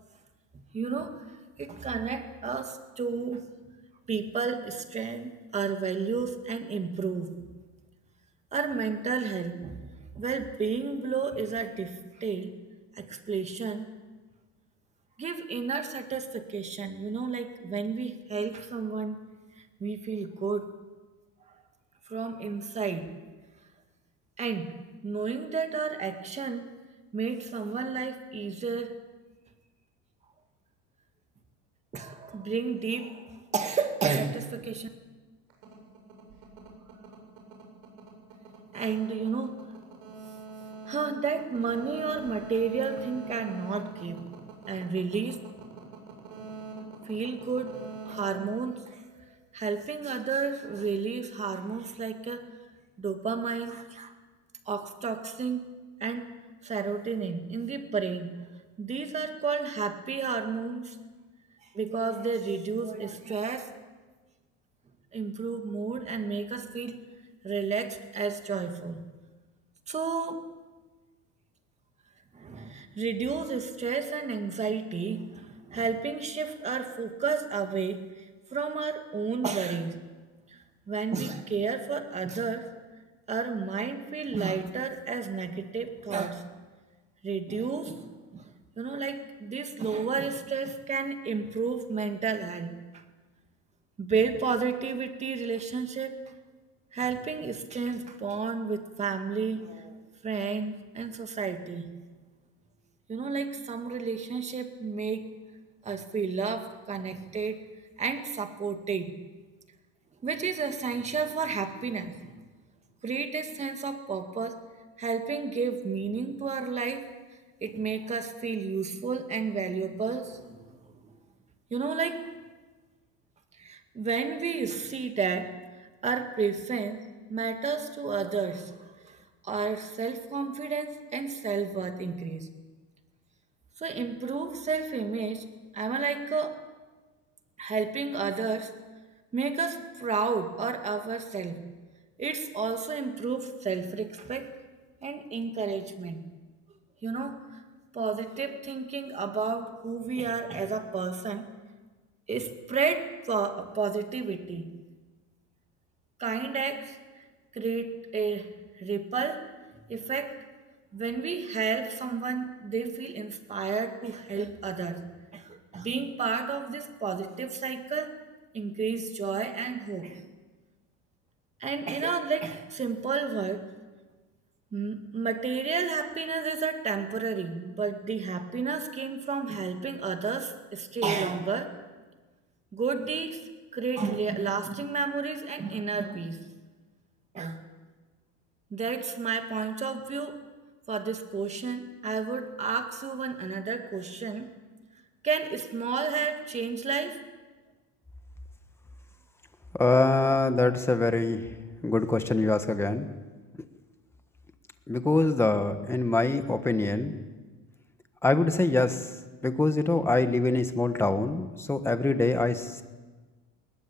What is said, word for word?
You know, it connects us to people, strength, our values, and improve our mental health. Well being below is a detailed explanation give inner satisfaction. You know, like when we help someone we feel good from inside, and knowing that our action made someone life easier bring deep satisfaction. And you know, huh, that money or material thing cannot give. And release feel good hormones. Helping others release hormones like uh, dopamine, oxytocin, and serotonin in the brain. These are called happy hormones because they reduce stress, improve mood, and make us feel relaxed as joyful. So, reduce stress and anxiety, helping shift our focus away from our own worries. When we care for others, our mind feels lighter as negative thoughts reduce. You know, like this lower stress can improve mental health, build positivity relationship, helping strengthen bond with family, friends, and society. You know, like some relationship make us feel loved, connected, and supported, which is essential for happiness. Create a sense of purpose, helping give meaning to our life. It makes us feel useful and valuable. You know, like when we see that our presence matters to others, our self confidence and self worth increase. So, improve self image. I'm like uh, helping others make us proud or ourselves. It's also improves self respect and encouragement. You know, positive thinking about who we are as a person is spread po- positivity. Kind acts create a ripple effect. When we help someone, they feel inspired to help others. Being part of this positive cycle increase joy and hope. And in a like simple word, m- material happiness is a temporary, but the happiness gained from helping others stay longer. Good deeds create la- lasting memories and inner peace. That's my point of view for this question. I would ask you one another question. Can small help change life? Uh, that's a very good question you ask again. Because, uh, in my opinion, I would say yes. Because you know, I live in a small town, so every day I s-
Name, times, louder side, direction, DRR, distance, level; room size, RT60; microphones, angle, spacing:
voice 1, 0.7-3.4 4.1-7.3 8.5-12.5 13.0-13.9 15.2-19.2 19.6-20.7 21.5-21.6 22.1-23.1 24.4-24.7 25.0-26.7 27.1-29.0 31.9-34.9 38.7-39.5 40.9-44.2 44.7-45.4 47.0-47.8 48.0-49.0 49.5-52.5 53.0-54.1 54.7-55.7 56.0-56.4 56.6-58.4 58.8-61.0 61.7-63.7 65.1-67.0 67.4-69.0 69.9-70.4 72.3-78.2 78.5-80.0 80.5-80.6 80.9-82.7 83.3-86.4 87.2-88.4 88.8-93.0 94.0-96.2 96.9-100.0 100.2-101.9 103.1-105.3 105.8-107.6 108.0-109.1 110.2-112.4 113.0-114.6 115.0-117.1 117.6-120.6 120.9-121.0 121.7-122.2 123.6-125.5 125.8-127.0 127.3-132.5 133.8-135.5 135.7-136.6 137.6-138.7 139.3-141.6 142.2-144.5 145.0-146.2 147.0-147.6 147.9-151.5 152.3-154.7 156.2-157.2 157.5-158.5 158.8-159.5 159.9-160.4 160.9-165.0 165.3-168.1 168.5-170.2 171.6-173.7 174.7-181.7 182.7-183.4 183.7-186.5 187.3-187.6 188.7-190.4 190.9-194.5 195.2-197.2, right 5 dB, 20° right, 7 dB, 2.1 m, -31 dB
sound 1, 35.5-49.4, right 4 dB, 80° right, 7.0 m, -44 dB
voice 2, 199.7-201.4 201.8-203.1 204.9-207.1 208.2-209.1 209.4-212.8, left 2 dB, 10° left, 9 dB, 1.4 m, -24 dB
20.5 x 20.5 x 8.7 m, 1.3 s
cardioid pair, 145°, 31 cm